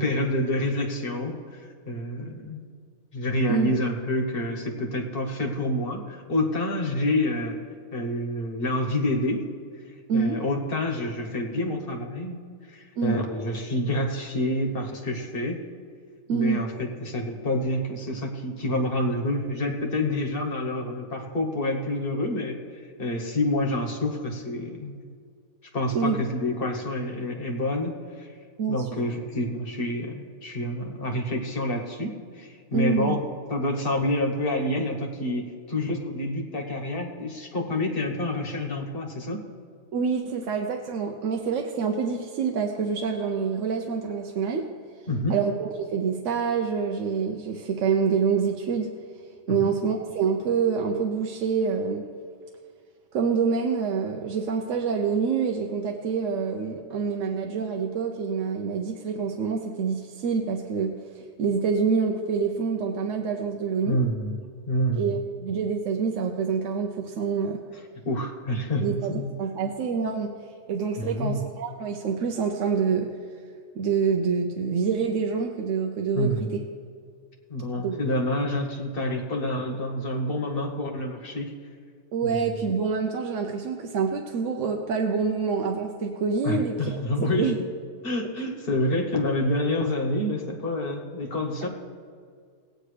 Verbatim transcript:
période de, de réflexion. Euh, je réalise un peu que c'est peut-être pas fait pour moi. Autant j'ai euh, euh, l'envie d'aider, euh, Mhm. autant je, je fais bien mon travail. Euh, Mhm. je suis gratifié par ce que je fais. Mais en Mhm. fait, ça ne veut pas dire que c'est ça qui, qui va me rendre heureux. J'aide peut-être des gens dans leur parcours pour être plus heureux, mais euh, si moi j'en souffre, c'est, je pense pas que Mhm. l'équation est, est- est bonne. Bien Donc, euh, sûr. effectivement, je suis, euh, je suis en, en réflexion là-dessus. Mais bon, Mhm. ça doit te sembler un peu alien, à toi qui es tout juste au début de ta carrière. Si je comprends bien, tu es un peu en recherche d'emploi, c'est ça? Oui, c'est ça, exactement. Mais c'est vrai que c'est un peu difficile parce que je cherche dans les relations internationales. Alors, Mhm. bon, j'ai fait des stages, j'ai, j'ai fait quand même des longues études, mais en ce Mhm. moment, c'est un peu, un peu bouché euh, comme domaine. Euh, j'ai fait un stage à l'ONU et j'ai contacté euh, un de mes managers à l'époque et il m'a, il m'a dit que c'est vrai qu'en ce moment, c'était difficile parce que les États-Unis ont coupé les fonds dans pas mal d'agences de l'ONU. Mhm. Et Mhm. le budget des États-Unis, ça représente quarante pour cent Ouf. des agences, enfin, c'est assez énorme. Et donc, c'est vrai qu'en ce Mhm. moment, ils sont plus en train de, de, de, de virer des gens que de, que de recruter. Mhm. Bon, Donc, c'est dommage, hein, tu n'arrives pas dans, dans un bon moment pour le marché. ouais, et puis Euh, bon, en même temps, j'ai l'impression que c'est un peu toujours euh, pas le bon moment. Avant, c'était le Covid, et puis oui, c'était... c'est vrai que dans les dernières années, là, c'était pas, euh, les conditions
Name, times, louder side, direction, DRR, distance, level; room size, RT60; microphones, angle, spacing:
voice 1, 0.0-2.6 3.1-7.5 7.9-9.4 10.1-12.4 12.7-15.6 16.3-25.0 25.7-28.3 28.7-33.2 33.5-39.4 45.1-45.4 49.5-49.7 63.8-64.4 64.7-65.1 68.0-69.3 71.0-71.4 76.1-76.5 77.5-81.5 82.2-82.4 86.4-87.5 88.0-91.7, left 1 dB, 50° left, 2 dB, 1.3 m, -28 dB
voice 2, 16.3-16.7 25.9-26.2 28.6-28.9 32.7-33.2 39.9-44.6 45.3-48.9 49.5-52.0 53.1-64.0 65.0-67.6 68.8-70.3 70.7-73.1 73.7-76.5 77.8-78.0 82.1-87.0 87.4-87.6, right 5 dB, 85° right, 3 dB, 1.1 m, -26 dB
18.0 x 8.8 x 3.3 m, 2.1 s
omnidirectional pair, 1.3 m